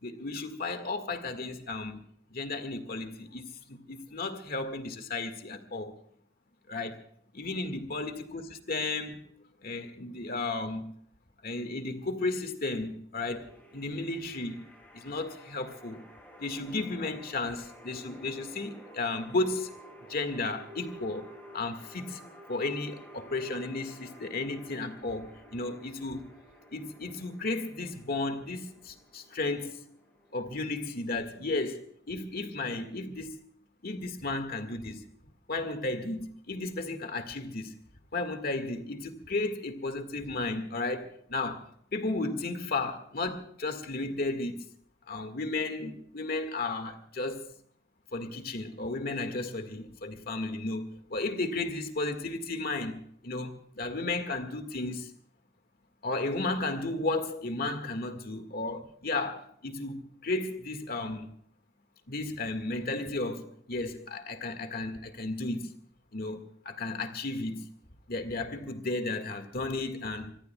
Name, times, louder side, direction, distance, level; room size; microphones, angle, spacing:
voice 1, 0.0-2.0 2.3-5.9 6.7-7.0 7.3-9.2 9.6-10.9 11.4-14.6 14.9-16.0 16.4-19.7 20.1-21.3 21.5-22.2 22.5-26.3 26.7-29.8 30.3-33.4 33.8-35.0 35.5-37.7 38.1-41.6 41.9-44.7 45.1-47.5 48.1-55.1 56.0-61.3 62.1-65.7 66.1-67.7 68.1-70.3, left 2 dB, 50° left, 1.8 m, -34 dB
sound 1, 13.1-32.1, equal, 10° left, 5.5 m, -52 dB
24.5 x 24.5 x 2.3 m
head